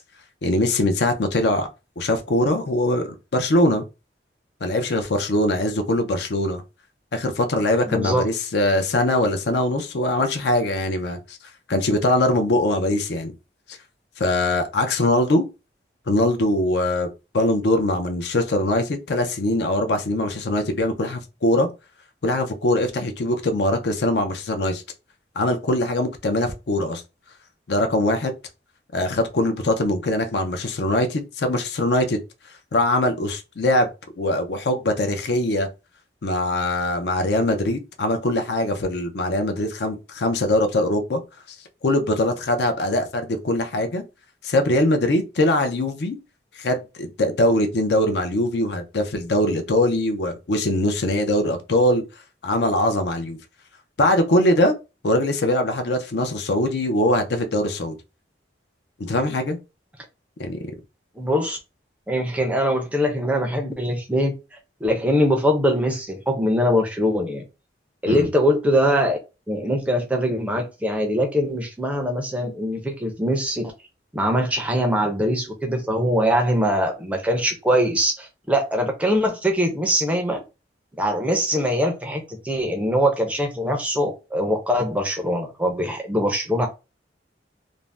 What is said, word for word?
يعني ميسي من ساعة ما طلع وشاف كورة هو برشلونة، ما لعبش غير في برشلونة، عزه كله في برشلونة. آخر فترة لعبها كان مع بالظبط. باريس آه، سنة ولا سنة ونص وما عملش حاجة يعني، ما كانش بيطلع نار من بقه مع باريس يعني. فعكس رونالدو، رونالدو آه، بالون دور مع مانشستر يونايتد ثلاث سنين او اربع سنين مع مانشستر يونايتد، بيعمل كل حاجه في الكوره. كل حاجه في الكوره، افتح يوتيوب واكتب مهارات كريستيانو مع مانشستر يونايتد. عمل كل حاجه ممكن تعملها في الكوره اصلا. ده رقم واحد. آه، خد كل البطولات الممكنه هناك مع مانشستر يونايتد، ساب مانشستر يونايتد راح عمل أس- لعب و- وحقبه تاريخيه مع مع ريال مدريد. عمل كل حاجه في ال- مع ريال مدريد، خم... خمسه دوري ابطال اوروبا، كل البطولات خدها باداء فردي بكل حاجه. ساب ريال مدريد طلع على اليوفي، خد د- دوري اتنين دوري مع اليوفي، وهداف الدوري الايطالي، ووصل نص نهائي دوري الابطال. عمل عظمه مع اليوفي. بعد كل ده هو راجل لسه بيلعب لحد دلوقتي في النصر السعودي، وهو هداف الدوري السعودي. انت فاهم حاجه يعني؟ بص، يمكن انا قلت لك ان انا بحب الاثنين، لكني بفضل ميسي بحكم ان انا برشلوني يعني. اللي انت امم. قلته ده يعني ممكن اتفق معاك فيه عادي، لكن مش معنى مثلا ان فكره ميسي ما عملش حاجه مع الباريس وكده فهو يعني ما ما كانش كويس. لا، انا بكلمك في فكره ميسي نايمه. يعني ميسي ميال في حته ايه، ان هو كان شايف نفسه هو قائد برشلونه، هو بيحب برشلونه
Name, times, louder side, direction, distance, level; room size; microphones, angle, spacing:
voice 1, 0.4-1.7 2.0-3.9 4.6-6.6 7.1-11.4 11.7-13.3 14.2-15.4 16.1-17.1 17.3-21.7 22.2-24.8 25.4-27.0 27.7-28.3 28.9-32.2 32.7-33.9 34.2-35.7 36.2-41.2 41.8-44.0 44.4-46.2 46.6-52.0 52.4-53.4 54.0-54.7 55.0-58.0 59.0-59.6 60.4-60.7 68.1-68.3, left 1 dB, 65° left, 0.5 m, -22 dB
voice 2, 7.9-8.3 61.2-61.6 62.1-64.3 64.8-67.4 68.0-69.2 69.5-73.7 74.1-80.4 81.0-86.7, equal, 10° right, 0.5 m, -22 dB
2.5 x 2.0 x 3.2 m
head